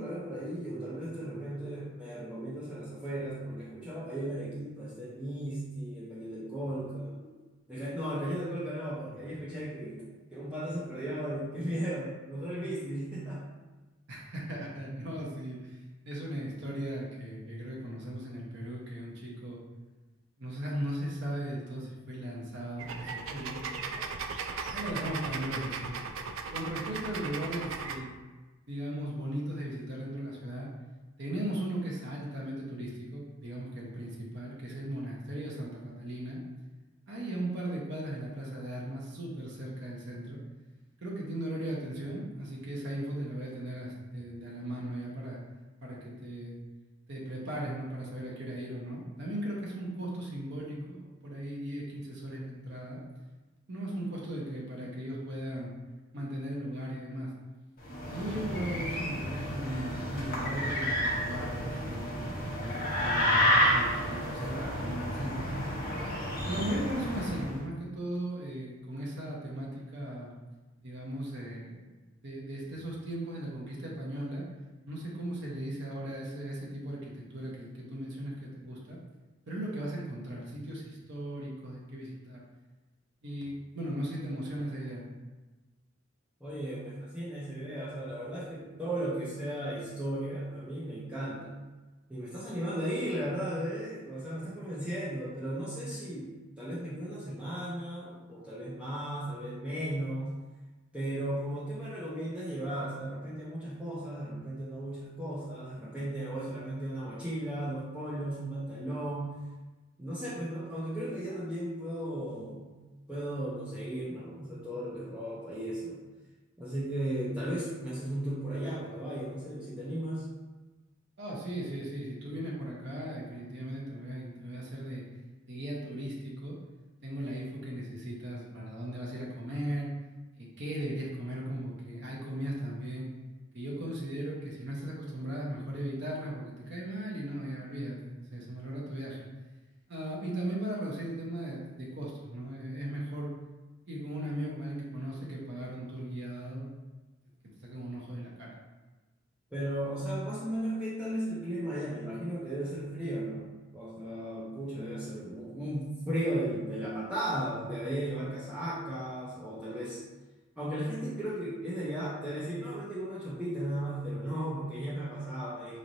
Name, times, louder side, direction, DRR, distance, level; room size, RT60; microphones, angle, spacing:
voice 1, 0.0-7.3 7.7-10.0 10.3-13.5 86.4-91.6 92.1-96.3 96.6-100.4 100.9-109.4 110.0-112.7 113.1-116.0 116.6-120.3 149.5-160.0 160.6-165.8, right 1 dB, 5° right, -9 dB, 0.6 m, -36 dB
voice 2, 14.1-19.6 20.4-24.1 24.7-26.1 26.5-28.1 28.7-30.7 31.2-36.4 37.1-40.4 41.0-45.4 45.8-46.6 47.1-53.0 53.7-55.7 56.1-57.3 58.1-65.5 66.4-70.3 70.8-71.8 72.2-74.5 74.9-79.0 79.5-82.4 83.2-85.1 121.2-125.0 125.4-126.6 127.0-129.9 130.3-133.1 133.5-139.2 139.9-143.3 143.9-146.7 147.6-148.6, right 1 dB, 60° right, -4 dB, 0.8 m, -37 dB
sound 1, 22.8-28.0, right 5 dB, 80° right, 0.4 m, -37 dB
sound 2, 57.8-67.6, equal, 50° left, 0.9 m, -30 dB
3.9 x 3.2 x 2.6 m, 1.2 s
head